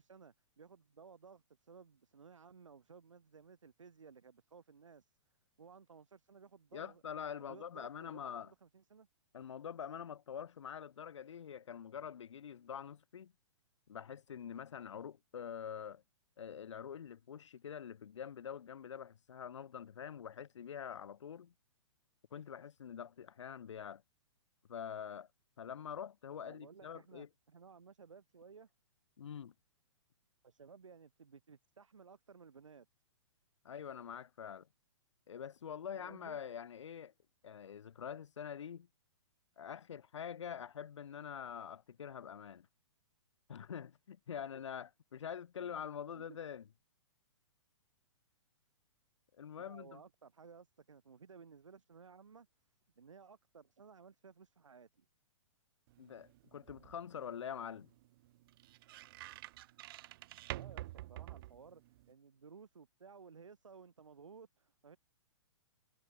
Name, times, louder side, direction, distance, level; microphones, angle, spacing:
voice 1, 0.0-5.1 5.6-7.0 7.5-9.1 26.4-28.7 30.4-32.9 35.9-36.4 45.6-45.8 46.1-46.4 49.6-52.5 53.0-55.0 60.5-61.8 62.1-65.0, right 5 dB, 80° right, 6.3 m, -57 dB
voice 2, 6.7-8.5 9.3-13.3 13.9-16.0 16.4-21.5 22.3-24.0 24.7-25.3 25.6-27.3 29.2-29.5 33.6-34.7 35.3-37.1 37.4-38.9 39.6-42.7 43.5-46.6 49.4-50.0 56.0-57.9, left 8 dB, 70° left, 1.8 m, -45 dB
sound 1, 55.9-62.1, right 17 dB, 45° right, 2.6 m, -50 dB
hypercardioid pair, 120°, 16 cm